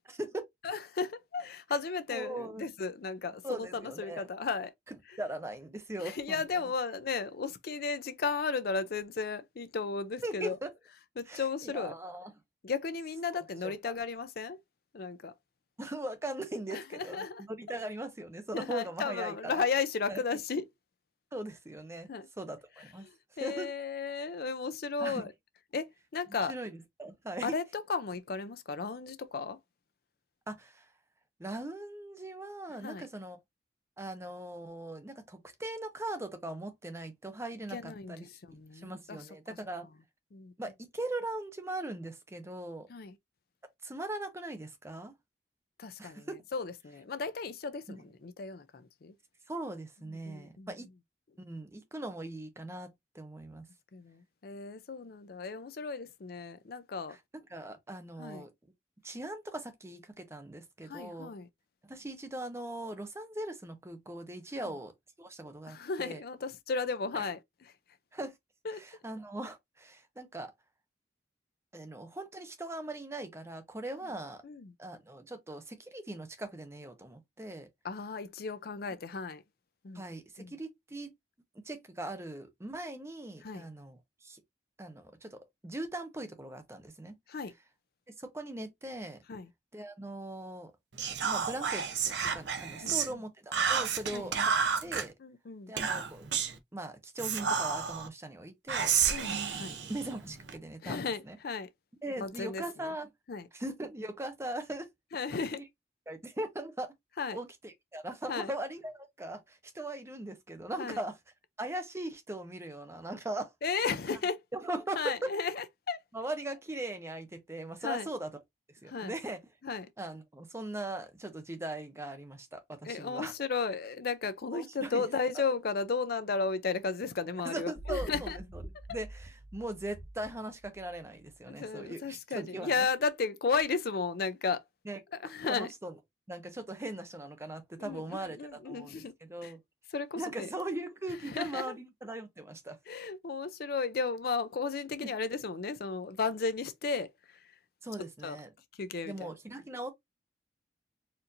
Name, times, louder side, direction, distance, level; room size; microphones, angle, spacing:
voice 1, 0.6-4.7 6.0-10.6 11.2-11.9 12.6-14.6 14.9-15.3 16.7-17.4 18.5-20.6 22.1-22.3 23.0-25.3 25.7-25.9 26.1-26.5 27.4-29.6 32.8-33.0 37.7-39.2 40.3-40.5 42.9-43.2 45.8-49.1 50.1-50.7 53.9-57.2 58.2-58.4 60.9-61.5 64.6-64.7 65.7-67.7 68.6-68.8 74.4-74.7 77.8-79.4 79.8-80.0 80.4-80.5 83.4-83.7 87.3-87.5 89.3-89.5 92.8-93.2 94.1-94.2 95.2-95.7 99.1-99.8 100.8-101.7 102.2-102.6 103.3-103.5 105.1-105.6 107.2-107.4 108.3-108.5 110.8-111.0 113.6-114.4 115.0-116.0 117.8-118.1 118.9-119.1 119.6-119.9 122.8-128.4 128.9-129.0 131.5-134.6 135.2-135.7 137.8-139.1 139.4-139.5 139.9-140.5 141.3-141.8 142.9-147.1 148.2-148.4 148.8-149.3, left 4 dB, 55° left, 0.5 m, -34 dB
voice 2, 2.1-2.7 3.4-4.2 5.2-6.4 10.2-10.7 11.3-12.3 13.6-13.9 15.8-19.6 20.1-20.2 21.3-22.1 22.4-23.1 23.4-23.7 25.0-25.3 26.5-27.6 30.5-30.9 31.4-33.4 34.0-38.3 38.7-39.9 40.6-42.9 43.8-45.1 46.0-46.4 47.9-48.0 49.5-50.9 51.4-53.7 57.1-58.5 59.0-61.3 61.8-64.9 65.2-66.2 67.1-67.2 68.1-68.3 68.7-70.5 71.7-74.4 74.8-77.7 79.9-81.1 81.5-84.4 84.8-87.2 88.2-89.2 89.7-90.7 91.2-91.9 92.2-95.1 95.7-96.3 96.7-98.9 99.6-101.4 102.0-103.1 103.5-104.9 105.5-105.6 106.1-106.9 107.3-111.2 111.6-113.5 114.5-115.3 116.1-118.3 118.8-119.4 120.0-123.3 124.5-125.1 125.3-125.4 127.4-128.6 128.9-132.9 134.9-135.0 135.5-135.9 136.3-139.6 140.2-142.8 147.8-148.5 149.0-149.9, right 1 dB, 15° right, 0.6 m, -40 dB
Whispering, 91.0-93.1 93.5-95.0 95.8-96.6 97.2-98.1 98.7-100.6, right 6 dB, 80° right, 0.7 m, -31 dB
sound 1, 127.8-131.3, right 1 dB, 40° left, 1.0 m, -45 dB
4.4 x 2.5 x 2.6 m
head